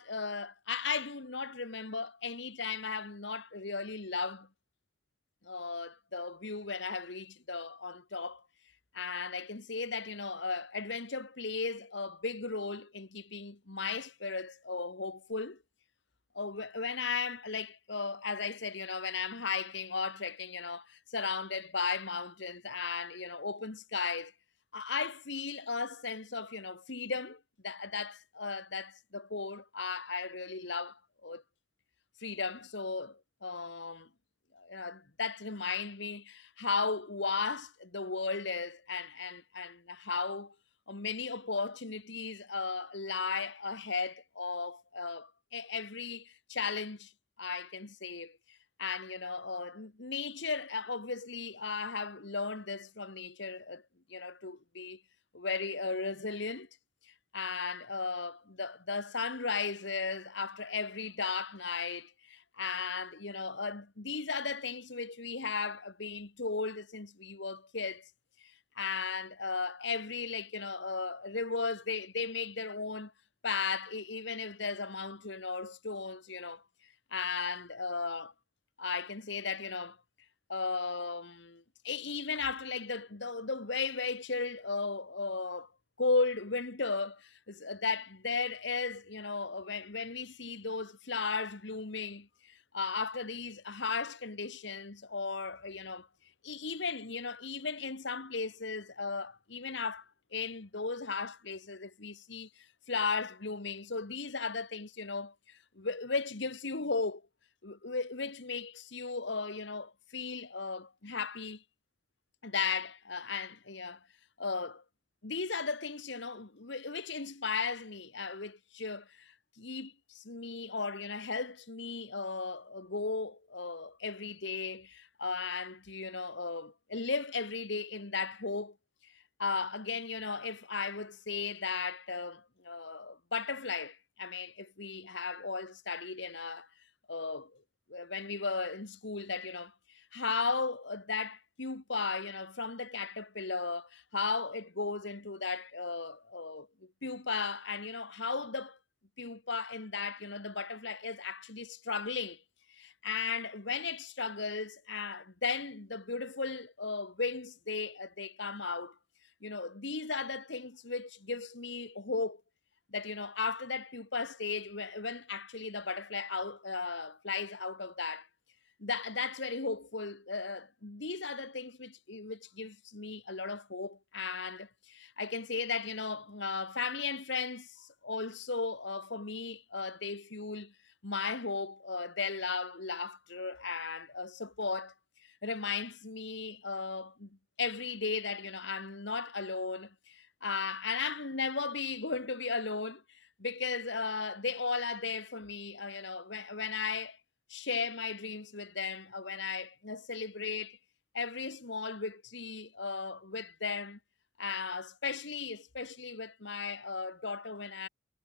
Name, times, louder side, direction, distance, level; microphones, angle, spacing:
voice 1, 0.0-4.5 5.4-8.4 8.9-15.6 16.3-24.3 24.7-31.4 32.2-34.1 34.5-40.5 40.9-47.1 47.4-48.4 48.8-53.8 54.1-55.0 55.3-56.7 57.3-68.1 68.4-68.5 68.8-73.1 73.4-76.6 77.1-78.3 78.8-80.0 80.5-85.7 86.0-96.1 96.4-100.0 100.3-107.2 107.6-111.6 112.4-114.0 114.4-114.8 115.2-128.7 129.4-136.7 137.1-137.5 137.9-148.8 149.2-152.4 152.7-158.9 159.4-162.4 162.9-168.3 168.8-180.7 181.0-184.9 185.4-187.3 187.6-197.2 197.5-200.8 201.1-204.0 204.4-207.9, left 4 dB, 60° left, 1.3 m, -36 dB
head